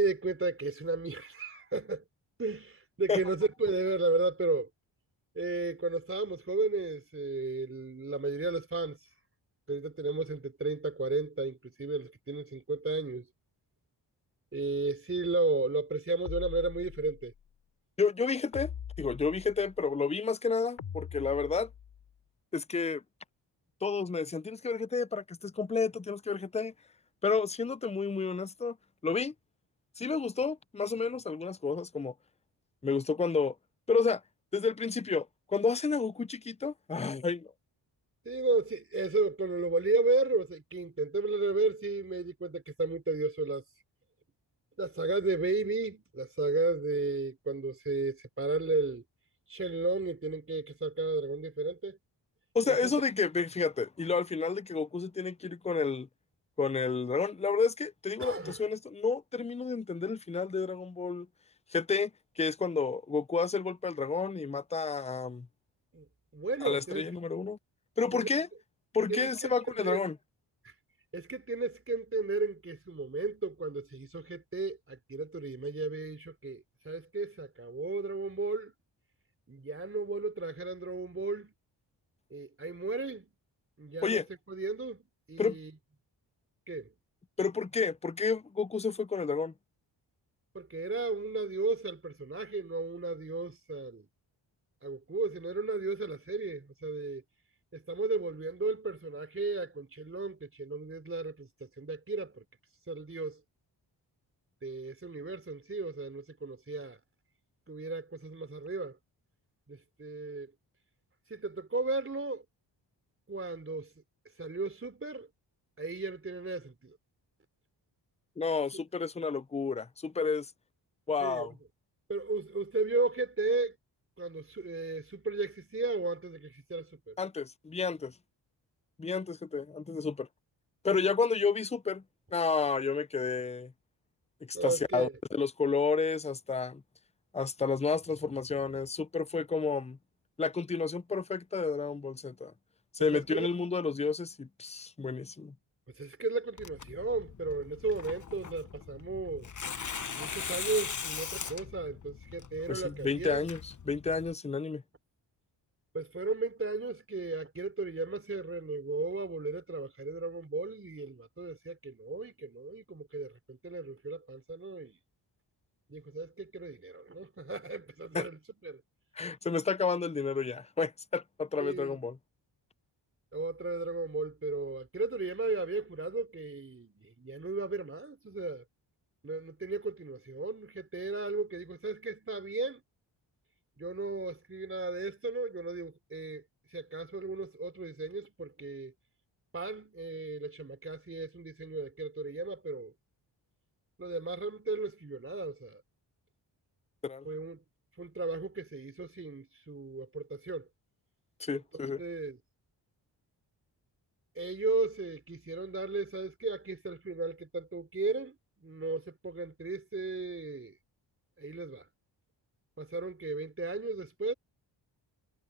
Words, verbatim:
di cuenta de que es una mierda, de que no se puede ver, la verdad, pero eh, cuando estábamos jóvenes, eh, la mayoría de los fans, que ahorita tenemos entre treinta, cuarenta, inclusive los que tienen cincuenta años, eh, sí lo, lo apreciamos de una manera muy diferente. Yo, yo vi G T, digo, yo vi G T, pero lo vi más que nada porque la verdad es que todos me decían, tienes que ver G T para que estés completo, tienes que ver G T, pero siéndote muy, muy honesto, lo vi, sí me gustó, más o menos, algunas cosas, como me gustó cuando, pero o sea, desde el principio, cuando hacen a Goku chiquito, ay no. Sí, no, sí, eso, cuando lo volví a ver, o sea, que intenté volver a ver, sí me di cuenta que está muy tedioso las... Las sagas de Baby, las sagas de cuando se separan el Shenlong y tienen que, que sacar cada dragón diferente. O sea, eso de que, fíjate, y luego al final de que Goku se tiene que ir con el, con el dragón, la verdad es que, te digo, te soy honesto, no termino de entender el final de Dragon Ball G T, que es cuando Goku hace el golpe al dragón y mata a, bueno, a la estrella es, número uno. ¿Pero por qué? ¿Por qué se va con el dragón? Es que tienes que entender en que su momento, cuando se hizo G T, Akira Toriyama ya había dicho que, ¿sabes qué? Se acabó Dragon Ball, ya no vuelvo a trabajar en Dragon Ball, eh, ahí muere, ya Oye, me estoy jodiendo, y... Pero, ¿qué? ¿Pero por qué? ¿Por qué Goku se fue con el dragón? Porque era un adiós al personaje, no un adiós al, a Goku, sino era un adiós a la serie, o sea, de... Estamos devolviendo el personaje a con Shenlong, que Shenlong es la representación de Akira, porque pues, es el dios de ese universo en sí, o sea, no se conocía que hubiera cosas más arriba. Este, si te tocó verlo cuando salió Super, ahí ya no tiene nada de sentido. No, Super es una locura, Super es, wow. Sí, pero usted vio G T cuando eh, Super ya existía o antes de que existiera Super? Antes, vi antes. Vi antes G T, antes de Super. Pero ya cuando yo vi Super, no, yo me quedé extasiado. Okay. Desde los colores hasta, hasta las nuevas transformaciones. Super fue como la continuación perfecta de Dragon Ball Z. Se metió en el mundo de los dioses y pss, buenísimo. Pues es que es la continuación, pero en ese momento, o sea, pasamos muchos años sin otra cosa, entonces G T era pues la que veinte había. años, veinte años sin anime. Pues fueron veinte años que Akira Toriyama se renegó a volver a trabajar en Dragon Ball y el vato decía que no y que no, y como que de repente le rugió la panza, ¿no? Y dijo, ¿sabes qué? Quiero dinero, ¿no? Empezó a hacer el Super. Se me está acabando el dinero ya, voy a hacer otra vez sí. Dragon Ball. Otra vez Dragon Ball, pero Akira Toriyama había jurado que ya no iba a haber más, o sea, no, no tenía continuación. G T era algo que dijo, ¿sabes qué? Está bien, yo no escribí nada de esto, ¿no? Yo no digo, eh, si acaso algunos otros diseños, porque Pan, eh, la chamaca sí es un diseño de Akira Toriyama, pero lo demás realmente no escribió nada, o sea, fue un, fue un trabajo que se hizo sin su aportación. Sí, Entonces, sí, sí. Ellos eh, quisieron darle, ¿sabes qué? Aquí está el final que tanto quieren, no se pongan tristes, ahí les va. Pasaron que veinte años después,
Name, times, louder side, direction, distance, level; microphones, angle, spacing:
voice 1, 0.0-2.0 2.4-4.7 5.4-9.0 9.7-13.3 14.5-17.3 38.3-43.6 44.8-49.0 49.5-52.0 52.6-52.9 58.2-58.5 65.9-66.1 66.3-67.1 68.1-68.3 69.1-70.0 71.1-78.7 79.5-81.5 82.3-83.3 83.8-84.2 84.5-85.7 86.7-86.9 90.5-94.1 94.8-97.2 97.7-102.4 102.9-103.4 104.6-107.0 107.7-109.0 109.7-110.5 111.3-112.4 113.3-113.9 114.4-115.3 115.8-117.0 121.2-121.5 122.1-123.7 124.2-127.2 134.5-135.1 143.1-143.5 146.0-149.5 150.2-153.4 155.9-164.9 165.9-168.4 168.6-168.8 171.6-172.0 173.3-178.6 179.2-182.8 183.8-186.4 186.7-188.9 189.5-192.9 194.0-195.8 197.3-197.6 198.0-200.7 201.5-202.4 204.4-208.4 208.6-210.7 211.4-211.8 212.8-214.3, right 3 dB, 25° right, 3.7 m, -34 dB
sound 1, 16.2-17.3 18.5-19.8 20.8-22.0, left 8 dB, 80° left, 3.3 m, -42 dB
voice 2, 18.0-18.7 19.0-21.7 22.5-23.0 23.8-26.7 27.2-28.8 29.0-29.3 30.0-32.1 32.8-33.5 33.9-34.2 34.5-37.5 52.5-56.1 56.6-61.3 61.7-62.1 62.4-65.5 66.6-67.6 68.0-68.5 68.9-70.2 84.0-84.3 85.4-85.6 87.4-89.5 118.4-120.5 121.1-121.5 127.2-128.1 129.0-130.3 130.8-132.0 132.3-133.7 134.5-136.8 137.3-140.0 140.4-142.5 142.9-145.5 152.7-154.8 168.1-168.3 169.2-172.2 197.0-197.3 201.4-202.0, left 5 dB, 15° left, 0.5 m, -31 dB
Tearing, 146.6-154.3, left 6 dB, 40° left, 1.2 m, -40 dB
cardioid pair, 85°, 46 cm